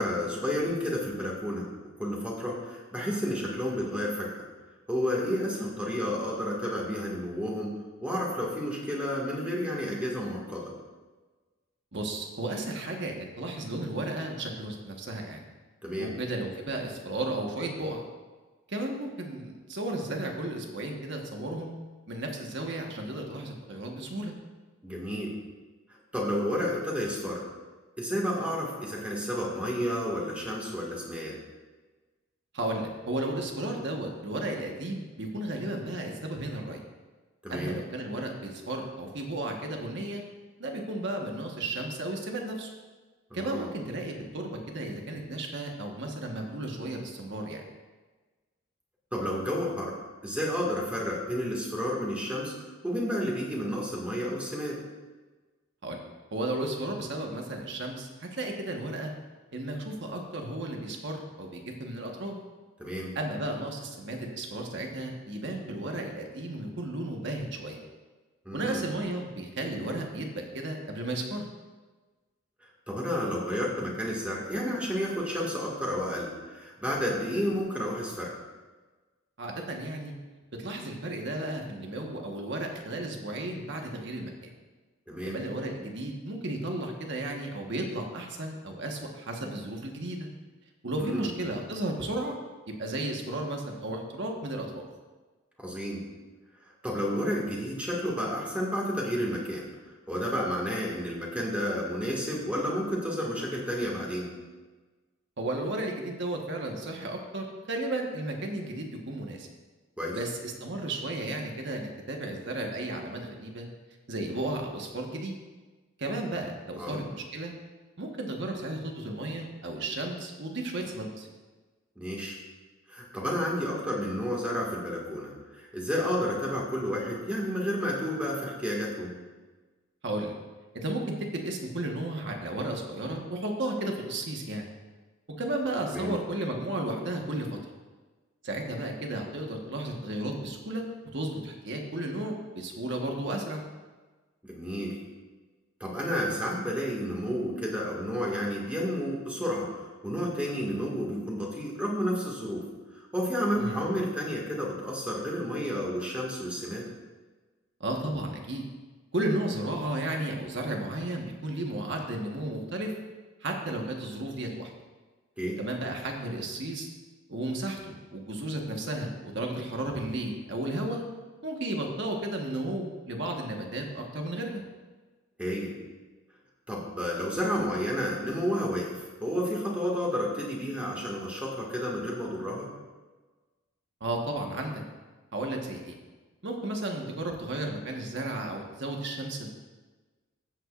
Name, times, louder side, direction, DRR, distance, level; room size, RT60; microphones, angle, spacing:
voice 1, 0.0-1.7 2.0-4.4 4.9-7.7 8.0-10.7 15.8-16.1 24.8-25.3 26.1-27.5 28.0-31.4 37.4-37.8 43.3-43.7 49.1-49.9 50.2-54.8 62.8-63.1 68.5-68.9 72.9-78.3 85.1-85.4 91.0-91.3 95.6-96.0 96.8-99.7 100.1-104.3 110.0-110.2 116.8-117.0 122.0-122.4 122.9-129.1 135.9-136.2 144.4-145.0 145.8-149.7 150.0-152.6 152.9-156.9 165.4-165.6 175.4-175.7 176.7-182.7, equal, 5° right, -3 dB, 2.0 m, -31 dB
voice 2, 11.9-15.4 16.0-18.0 18.7-21.7 22.1-24.3 32.5-36.8 37.5-40.2 40.6-42.7 43.3-47.6 55.8-56.0 56.3-59.1 59.5-62.3 63.1-67.8 68.5-71.4 79.4-80.1 80.6-84.5 85.2-90.3 90.8-92.4 92.7-94.8 105.4-109.5 110.1-113.7 114.1-115.4 116.0-117.5 118.0-121.3 130.0-130.3 130.7-134.7 135.3-137.5 138.4-140.8 141.1-143.6 153.6-153.8 157.8-158.6 159.1-162.9 163.4-164.7 165.6-166.9 167.3-171.0 171.4-174.6 184.0-184.8 185.3-186.0 186.4-189.5, right 1 dB, 60° right, 2 dB, 1.4 m, -34 dB
14.5 x 8.3 x 2.5 m, 1.3 s
head